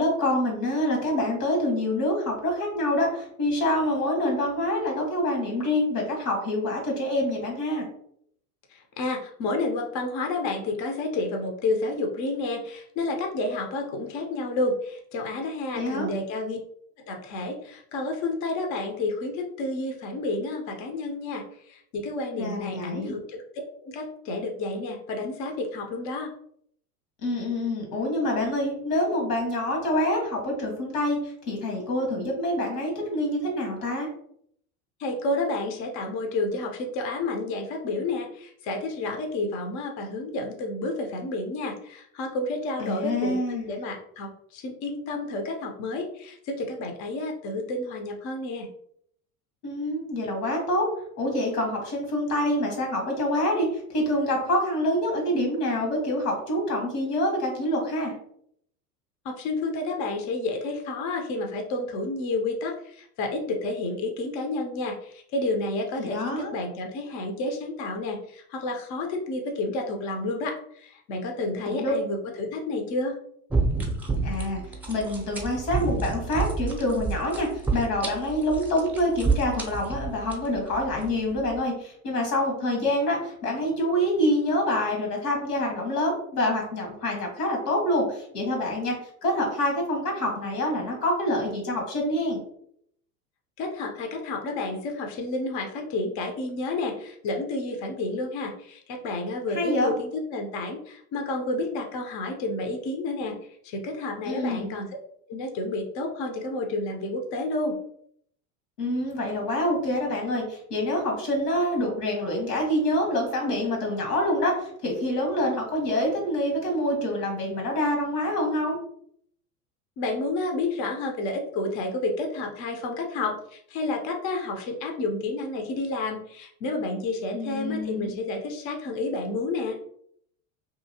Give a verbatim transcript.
Lớp con mình á, là các bạn tới từ nhiều nước học rất khác nhau đó. Vì sao mà mỗi nền văn hóa lại có cái quan niệm riêng về cách học hiệu quả cho trẻ em vậy bạn ha? À, mỗi nền văn văn hóa đó bạn thì có giá trị và mục tiêu giáo dục riêng nè, nên là cách dạy học á, cũng khác nhau luôn. Châu Á đó ha, Vậy hả? thường đề cao ghi và tập thể, còn ở phương Tây đó bạn thì khuyến khích tư duy phản biện á, và cá nhân nha. Những cái quan niệm Ra là này ảnh hưởng vậy. trực tiếp đến cách trẻ được dạy nè và đánh giá việc học luôn đó. Ừ, ừ, ừ. Ủa nhưng mà bạn ơi, nếu một bạn nhỏ châu Á học ở trường phương Tây thì thầy cô thường giúp mấy bạn ấy thích nghi như thế nào ta? Thầy cô đó bạn sẽ tạo môi trường cho học sinh châu Á mạnh dạn phát biểu nè, giải thích rõ cái kỳ vọng á, và hướng dẫn từng bước về phản biện nha. Họ cũng sẽ trao đổi với phụ huynh À, để mà học sinh yên tâm thử cách học mới, giúp cho các bạn ấy á, tự tin hòa nhập hơn nè. ừ, vậy là quá tốt. Ủa vậy còn học sinh phương Tây mà sang học ở châu Á đi thì thường gặp khó khăn lớn nhất ở cái điểm nào với kiểu học chú trọng ghi nhớ với cả kỷ luật ha? Học sinh phương Tây đó bạn sẽ dễ thấy khó á, khi mà phải tuân thủ nhiều quy tắc và ít được thể hiện ý kiến cá nhân nha. Cái điều này á, có Thì thể khiến các đó. bạn cảm thấy hạn chế sáng tạo nè, hoặc là khó thích nghi với kiểm tra thuộc lòng luôn đó. Bạn có từng thấy Cũng ai đúng. vượt qua thử thách này chưa? À, mình từng quan sát một bạn Pháp chuyển trường hồi nhỏ nha. Ban đầu bạn ấy lúng túng với kiểm tra thuộc lòng á, và không có được hỏi lại nhiều nữa bạn ơi. Nhưng mà sau một thời gian đó, bạn ấy chú ý ghi nhớ bài rồi là tham gia hoạt động lớn và hoạt nhập hòa nhập khá là tốt luôn. Vậy theo bạn nha, kết hợp hai cái phong cách học này á, là nó có cái lợi gì cho học sinh hen? Kết hợp hai cách học đó bạn giúp học sinh linh hoạt phát triển cả ghi nhớ nè, lẫn tư duy phản biện luôn ha. Các bạn á, vừa Hay biết vậy? nhiều kiến thức nền tảng mà còn vừa biết đặt câu hỏi, trình bày ý kiến nữa nè. Sự kết hợp này đó bạn Ừm. còn giúp học sinh nó chuẩn bị tốt hơn cho cái môi trường làm việc quốc tế luôn. Ừm, vậy là quá ok đó bạn ơi. Vậy nếu học sinh á, được rèn luyện cả ghi nhớ lẫn phản biện mà từ nhỏ luôn đó, thì khi lớn lên họ có dễ thích nghi với cái môi trường làm việc mà nó đa văn hóa hơn không? Bạn muốn á, biết rõ hơn về lợi ích cụ thể của việc kết hợp hai phong cách học, hay là cách á, học sinh áp dụng kỹ năng này khi đi làm? Nếu mà bạn chia sẻ thêm á, thì mình Ừm, sẽ giải thích sát hơn ý bạn muốn nè.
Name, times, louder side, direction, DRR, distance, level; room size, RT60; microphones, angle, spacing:
voice 1, 0.0-7.9 15.7-16.1 22.4-23.1 27.2-34.1 42.8-43.8 49.6-58.1 66.0-66.5 71.7-71.9 74.2-74.6 74.9-89.0 89.2-92.4 99.5-99.9 104.2-104.7 108.8-118.8 127.3-128.1, left 1 dB, 80° left, 1 dB, 1.4 m, -26 dB
voice 2, 8.7-16.6 17.1-23.4 23.8-26.3 35.0-48.7 59.2-73.2 93.6-103.4 103.6-104.9 105.3-107.8 120.0-129.8, left 2 dB, 40° left, 3 dB, 0.6 m, -30 dB
sound 1, 73.5-81.6, right 4 dB, 5° right, 0.6 m, -29 dB
2.7 x 2.7 x 2.7 m, 0.68 s
hypercardioid pair, 85°, 46 cm